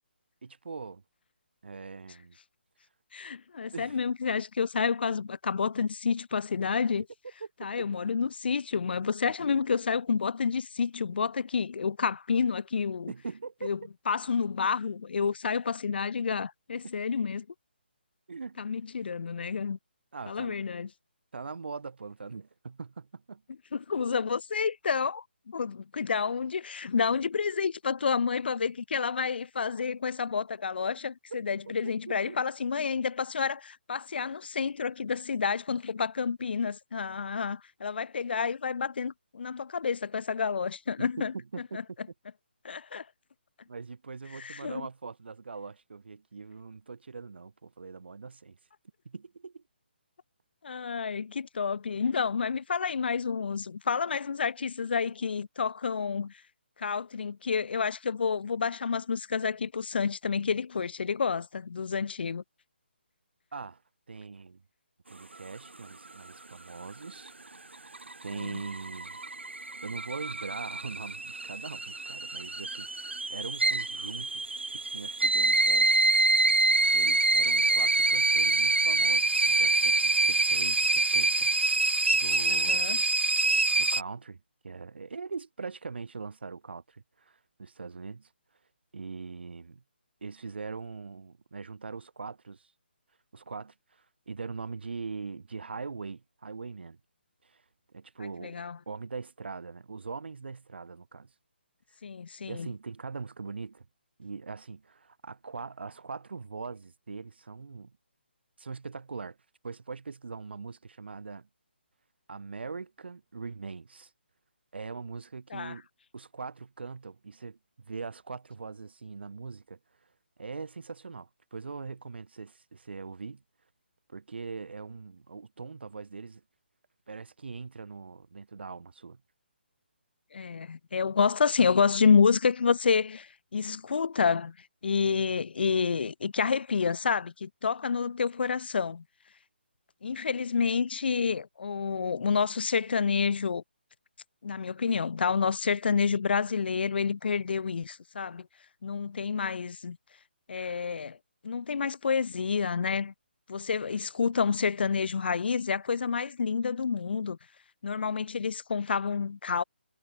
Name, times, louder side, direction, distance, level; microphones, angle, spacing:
voice 1, 0.4-1.0 1.6-2.4 3.7-4.0 7.4-7.5 7.8-7.9 13.1-13.7 18.3-18.6 20.1-20.6 21.3-23.4 31.8-32.4 41.0-41.8 43.7-48.6 49.0-49.6 63.5-63.8 64.1-64.6 65.1-67.3 68.2-69.1 69.8-74.4 74.7-76.0 76.9-82.9 83.7-88.3 88.9-89.8 90.2-92.7 93.3-97.0 97.4-97.6 97.9-101.3 102.5-103.9 104.2-108.0 108.6-109.4 109.6-111.5 112.3-114.1 114.7-115.9 116.1-119.8 120.4-123.4 124.1-126.4 127.1-129.2, right 4 dB, 65° right, 1.8 m, -41 dB
voice 2, 3.1-7.1 7.6-13.1 13.6-13.8 14.1-17.5 18.6-19.8 20.3-20.9 23.7-41.3 41.7-41.8 42.6-43.1 44.3-44.9 50.6-56.3 56.8-62.4 68.4-68.6 82.7-83.0 98.4-98.8 102.0-102.7 115.5-115.8 130.3-134.6 134.8-139.0 140.0-143.6 144.4-148.5 148.8-150.0 150.5-151.2 151.4-153.1 153.5-157.4 157.8-159.6, left 6 dB, 60° left, 0.5 m, -29 dB
sound 1, 67.7-84.0, right 3 dB, 90° right, 0.6 m, -26 dB
figure-of-eight pair, 150°, 6 cm